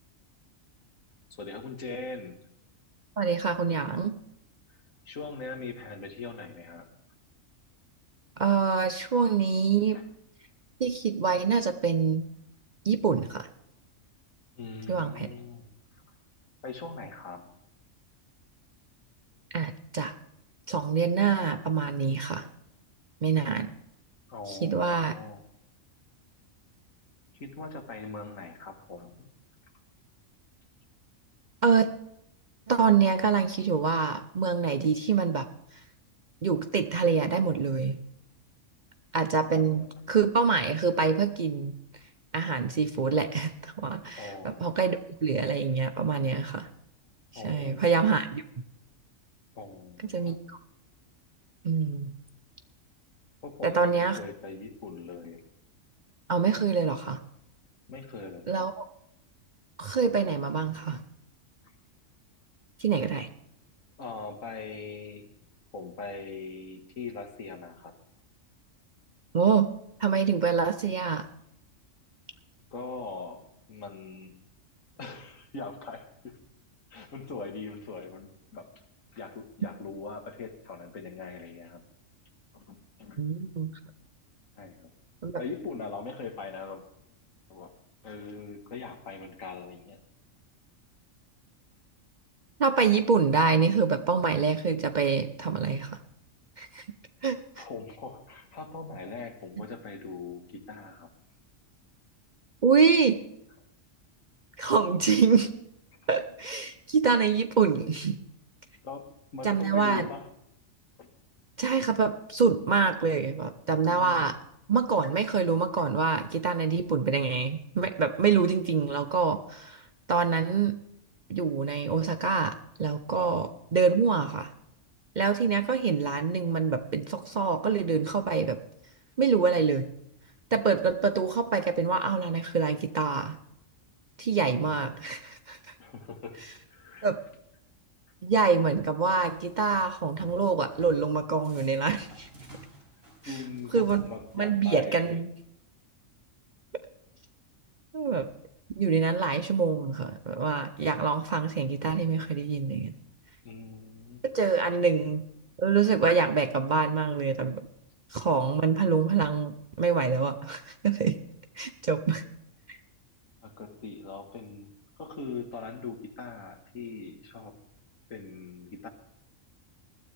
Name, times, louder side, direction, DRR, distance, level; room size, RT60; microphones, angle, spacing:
voice 1, 1.3-2.4 5.1-6.9 9.9-10.0 14.6-15.7 16.6-17.5 24.3-25.4 27.4-29.3 39.5-39.9 44.2-44.9 47.4-48.2 49.6-50.4 53.4-55.4 57.9-58.7 64.0-65.3 65.7-67.9 72.7-73.4 73.7-74.3 75.0-76.4 76.9-78.7 79.1-81.8 82.5-83.2 84.6-84.9 85.4-86.8 87.5-87.7 88.0-90.0 97.6-101.1 104.8-105.0 108.8-110.3 111.0-111.1 113.9-114.3 123.2-123.4 134.6-135.1 135.8-136.4 136.7-137.1 143.2-145.1 153.4-154.2 154.7-154.8 163.4-167.5 168.1-168.9, left 4 dB, 85° left, 6 dB, 2.1 m, -41 dB
voice 2, 3.2-4.2 8.4-10.0 10.8-12.2 12.8-13.5 14.9-15.3 19.5-20.1 20.7-22.5 23.2-23.7 24.5-25.1 31.6-31.9 32.7-35.5 36.4-38.0 39.1-41.8 42.3-46.7 47.3-48.4 50.1-50.6 51.6-52.1 53.6-54.2 56.3-57.2 58.5-58.9 59.8-61.0 62.8-63.3 69.3-69.7 70.0-71.3 83.2-83.7 85.2-85.3 92.6-96.0 96.6-96.9 97.2-97.7 99.6-99.7 102.6-103.2 104.6-105.5 106.1-108.2 109.4-110.0 111.6-114.4 114.7-120.8 121.3-124.5 125.2-128.6 129.2-129.9 130.5-133.4 134.2-135.7 137.0-137.2 138.2-142.3 143.2-143.4 143.7-144.1 144.3-145.3 146.7-146.8 147.9-148.3 148.8-152.9 154.2-155.3 155.6-157.7 158.1-161.2 161.6-162.2 162.7-162.8, right 5 dB, 50° right, 9 dB, 0.6 m, -26 dB
sound 1, 139.2-139.8 140.2-141.0 141.4-144.6, right 1 dB, 90° right, 5.6 m, -52 dB
20.0 x 12.5 x 3.4 m, 0.77 s
omnidirectional pair, 1.3 m